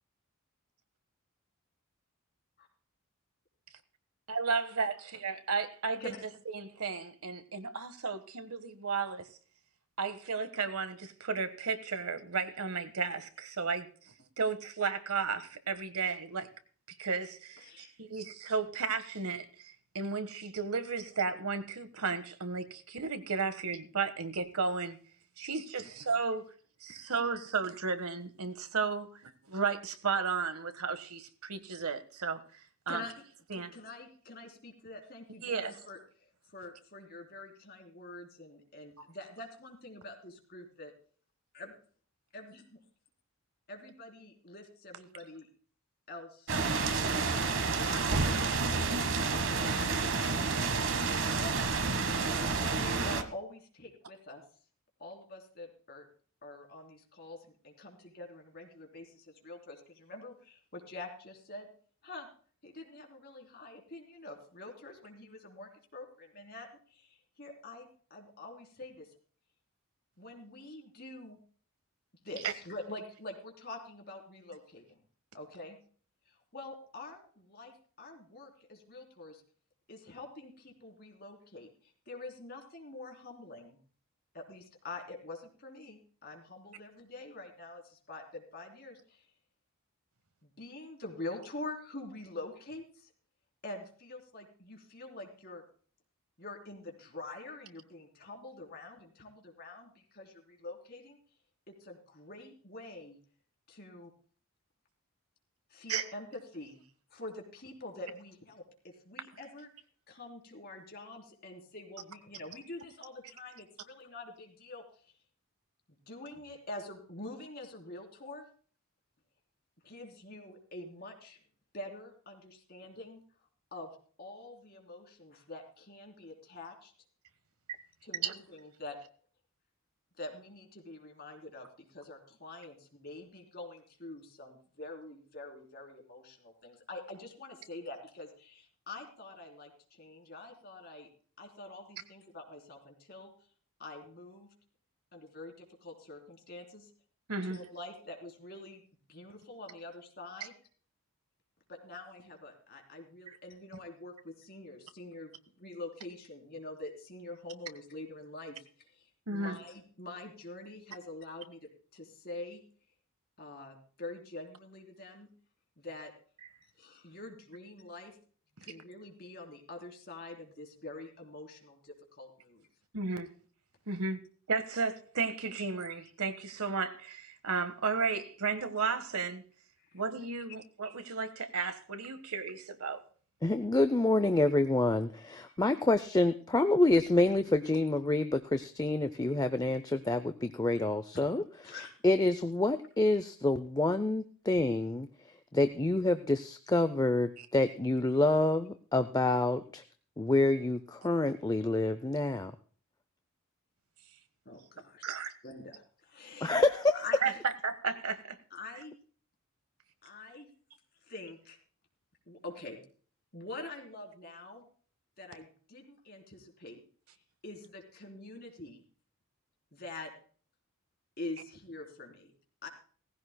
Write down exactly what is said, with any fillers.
I love that share. I, I did the same thing. And, and also, Kimberly Wallace, I feel like I want to just put her picture right on my desk so I don't slack off every day, like, because she's so passionate. And when she delivers that one two punch, I'm like, you got to get off your butt and get going. She's just so, so, so driven and so right spot on with how she preaches it. So, um, can, I, Stan. can I can I speak to that? Thank you, Jan, yes. for for for your very kind words, and and that that's one thing about this group, that every, every everybody lifts everybody else. Always take with us, all of us that are are on these calls and, and come together on a regular basis as realtors. Because remember what Jack just said? Huh? He didn't have a really high opinion of realtors when he was a mortgage broker in Manhattan. Here, I I've always say this: when we do this, like like we're talking about relocating, okay? Well, our life, our work as realtors is helping people relocate. There is nothing more humbling, at least I, it wasn't for me. I'm humbled every day right now. It's been five years. Being the realtor who relocates and feels like you feel like you're you're in the dryer and you're being tumbled around and tumbled around because you're relocating. It's a great way to feel empathy for the people that we help. If we ever come to our jobs and say, well, we, you know, we do this all the time, it's really not a big deal. Doing it as a, moving as a realtor gives you a much better understanding of all the emotions that can be attached to moving that that we need to be reminded of, because our clients may be going through some very, very, very emotional things. I, I just want to say that because I thought I liked change. I thought I, I thought all these things about myself until I moved under very difficult circumstances mm-hmm. to a life that was really beautiful on the other side. But now I have a, I, I really, and you know, I work with seniors, senior relocation, you know, that senior homeowners later in life. Mm-hmm. My my journey has allowed me to, to say uh, very genuinely to them that your dream life can really be on the other side of this very emotional, difficult move. Mm-hmm. Mm-hmm. That's a, thank you, Jean Marie. Thank you so much. Um, all right, Brenda Lawson, what do you, what would you like to ask? What are you curious about? Good morning, everyone. My question probably is mainly for Jean Marie, but Christine, if you have an answer, that would be great also. It is, what is the one thing that you have discovered that you love about where you currently live now? Oh, gosh, Brenda. I, I, I think, okay, what I love now that I didn't anticipate is the community that is here for me. I,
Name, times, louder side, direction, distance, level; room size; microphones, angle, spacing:
voice 1, 4.3-4.9 5.2-6.0 6.5-9.2 10.0-13.9 14.4-16.4 17.0-25.0 25.4-26.5 26.8-29.0 29.5-32.4 32.9-33.0 33.5-33.7 35.4-35.7 72.4-72.5 105.9-106.0 128.2-128.3 147.3-147.6 159.3-159.6 172.9-173.3 173.9-174.2 174.5-179.4 179.9-183.0 205.0-205.3 207.2-208.4, right 5 dB, 85° right, 1.4 m, -33 dB
voice 2, 17.6-17.9 27.0-27.1 32.9-33.1 33.5-40.9 41.5-41.7 42.3-42.8 43.7-45.5 46.1-46.9 47.3-47.5 47.9-49.1 49.6-49.9 50.9-51.6 52.3-54.4 55.0-56.1 56.4-61.7 62.0-62.3 62.6-69.1 70.2-71.4 72.2-74.8 75.3-75.8 76.5-79.4 79.9-83.8 84.3-89.2 90.4-93.1 93.6-95.6 96.4-101.2 101.7-103.2 103.7-104.1 105.7-106.8 107.1-109.7 110.1-114.8 116.1-118.5 119.8-121.4 121.7-123.2 123.7-123.9 124.2-126.9 128.0-129.0 130.2-141.1 141.4-143.3 143.8-144.5 145.1-146.9 147.4-148.8 149.1-150.5 151.7-162.6 163.4-165.3 165.8-166.1 166.8-168.2 168.6-172.7 179.8-180.0 185.5-185.6 191.1-191.2 191.6-191.9 204.5-205.0 205.4-206.6 206.9-207.4 208.5-209.0 210.0-210.5 211.1-211.6 212.3-212.8 213.3-214.6 215.2-216.8 217.4-218.8 219.7-220.1 221.2-222.3 222.6-222.7, left 2 dB, 45° left, 3.6 m, -46 dB
sound 1, 46.5-53.2, right 4 dB, 60° right, 1.4 m, -30 dB
voice 3, 183.4-191.8 192.0-195.1 195.5-199.8 200.2-202.5 206.4-207.0, left 2 dB, 15° left, 0.5 m, -27 dB
19.0 x 15.5 x 2.2 m
head